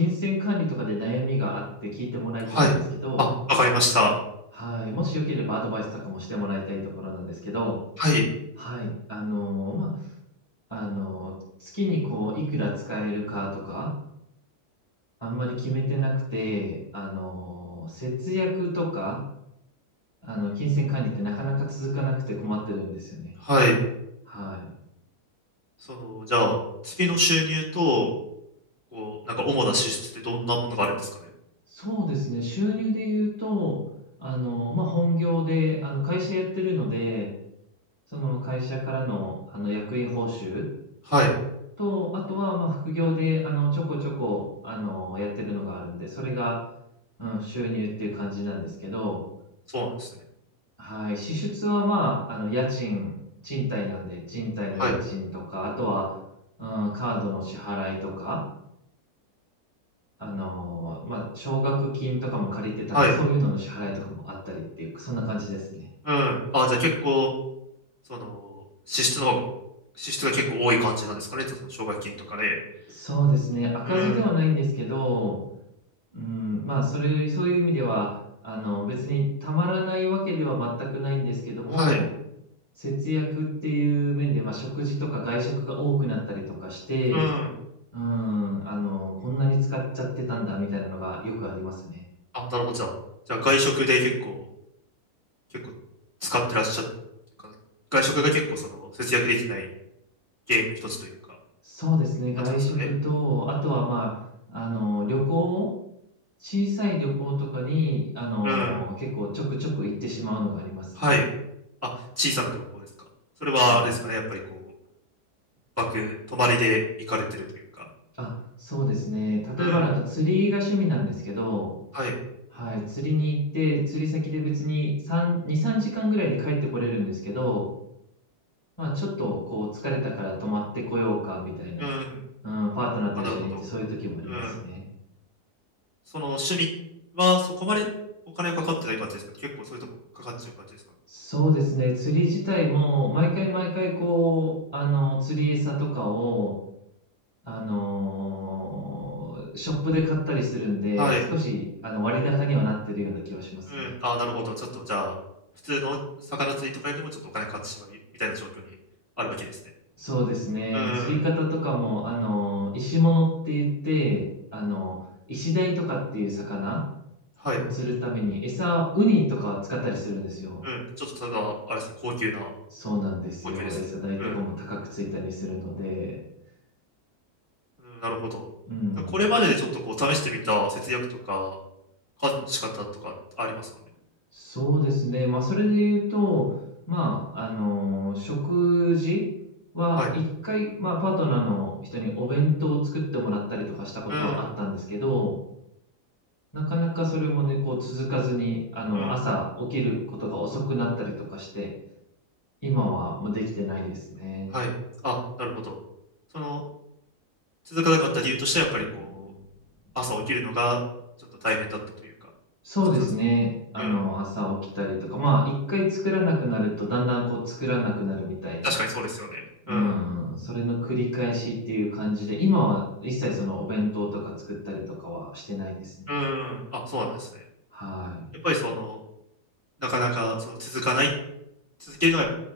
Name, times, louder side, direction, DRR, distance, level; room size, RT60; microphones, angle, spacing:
voice 1, 0.0-3.3 4.6-7.8 8.6-9.9 10.7-13.9 15.2-19.2 20.2-23.3 24.3-24.7 31.7-33.8 34.2-37.3 38.1-40.7 41.8-46.6 47.2-49.2 50.8-53.1 53.4-56.1 56.6-58.4 60.2-65.9 73.0-75.4 76.1-78.2 78.4-82.0 82.8-87.3 87.9-92.0 101.6-104.2 104.5-105.7 106.4-111.1 113.6-113.9 118.2-118.3 118.6-121.7 122.5-127.7 128.8-131.9 132.4-134.8 141.1-146.6 147.4-153.9 160.0-164.3 164.5-165.0 165.3-166.8 167.7-170.6 172.7-176.2 178.7-179.2 184.3-186.5 186.9-189.3 189.7-195.3 196.5-201.7 202.6-204.5 209.1-209.2 212.6-218.7 219.7-226.1 227.7-228.2, equal, 15° left, -6 dB, 1.6 m, -27 dB
voice 2, 3.2-4.1 8.0-8.3 23.4-23.8 25.9-26.6 26.8-28.1 28.9-31.1 41.1-41.3 49.7-50.1 54.8-55.0 62.9-63.2 66.0-67.3 68.1-69.4 70.0-72.6 73.8-74.2 81.7-82.0 87.1-87.5 92.3-92.9 93.3-94.4 96.2-96.8 97.4-97.5 97.9-99.6 100.5-101.1 102.4-102.9 108.4-108.8 111.0-111.2 111.8-112.8 113.4-114.7 115.8-116.8 117.1-117.4 117.8-117.9 119.6-119.9 121.9-122.2 131.8-132.2 133.2-133.6 134.3-134.6 136.1-136.7 137.1-137.9 138.4-139.2 139.7-139.8 140.1-140.3 140.7-140.8 151.0-151.2 153.7-155.1 155.6-156.0 156.3-158.7 159.2-159.5 160.7-161.2 167.4-167.6 170.6-172.5 173.5-173.8 174.2-174.4 177.8-178.5 179.1-181.0 181.2-181.6 182.2-183.1 183.4-183.7 190.0-190.1 194.1-194.5 198.9-199.2 204.5-204.7 205.0-205.8 206.3-206.6 207.7-209.3 209.9-210.8 211.4-211.8 213.8-214.0 218.6-219.4 219.7-220.0 226.1-227.3 228.4-229.0 229.8-231.1 231.8-232.3, left 1 dB, 10° right, -7 dB, 1.9 m, -26 dB
10.5 x 4.2 x 2.2 m, 0.77 s
omnidirectional pair, 1.7 m